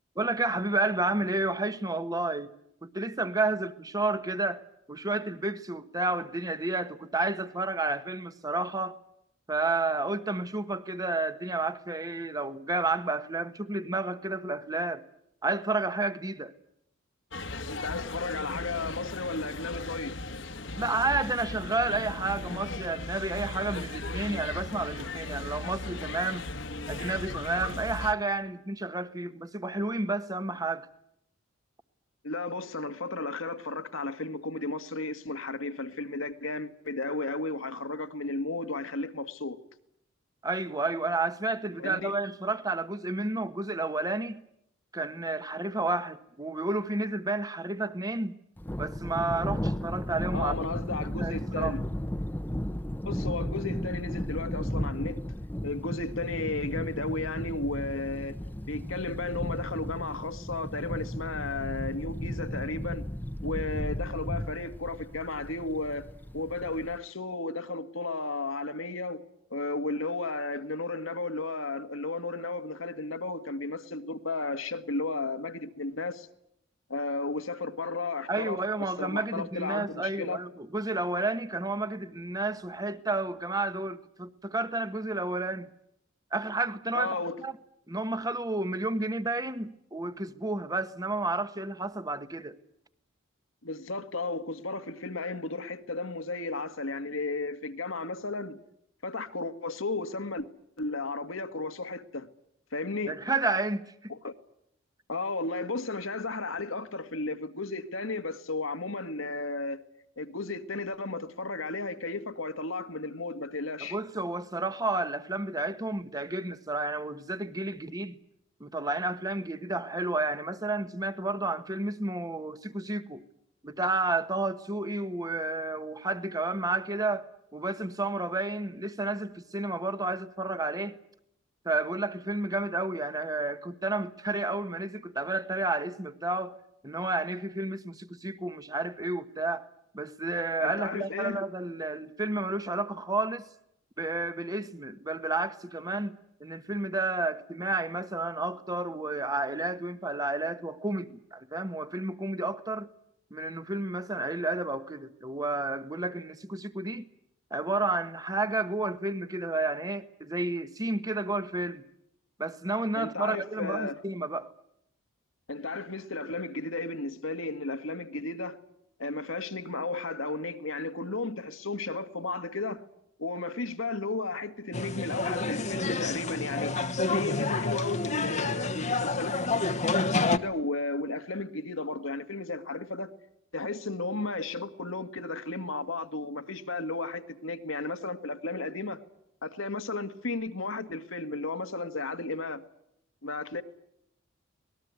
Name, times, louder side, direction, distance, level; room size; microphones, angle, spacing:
voice 1, 0.1-2.5 2.8-9.0 9.5-15.0 15.4-16.5 20.8-26.5 26.9-30.9 40.4-44.4 44.9-48.4 48.8-50.6 51.2-51.8 78.3-85.7 86.3-87.5 87.9-92.6 103.1-104.1 113.8-118.2 118.6-123.2 123.6-131.0 131.6-139.7 139.9-143.5 144.0-152.9 153.3-157.0 157.5-161.8 162.4-164.5, right 2 dB, 20° right, 1.3 m, -31 dB
street corner outside club busy people cars pass wet, 17.3-28.1, left 2 dB, 65° left, 1.6 m, -37 dB
voice 2, 17.7-20.2 32.2-39.6 41.8-42.1 50.3-51.8 53.0-55.2 55.6-58.4 58.7-63.0 63.4-66.1 66.3-69.2 69.5-76.3 76.9-80.4 86.9-87.4 93.6-98.6 99.0-100.5 100.8-102.3 102.7-103.2 104.1-104.3 105.1-109.8 110.2-114.0 140.6-141.4 163.0-164.0 165.5-168.6 169.0-172.8 173.2-176.8 177.1-179.4 179.9-183.1 183.5-189.0 189.4-192.6 193.2-193.6, left 3 dB, 85° left, 1.7 m, -34 dB
Thunder, 48.6-67.0, equal, 10° left, 1.0 m, -35 dB
sound 1, 174.7-180.4, left 3 dB, 35° left, 1.1 m, -29 dB
26.0 x 20.0 x 9.5 m
head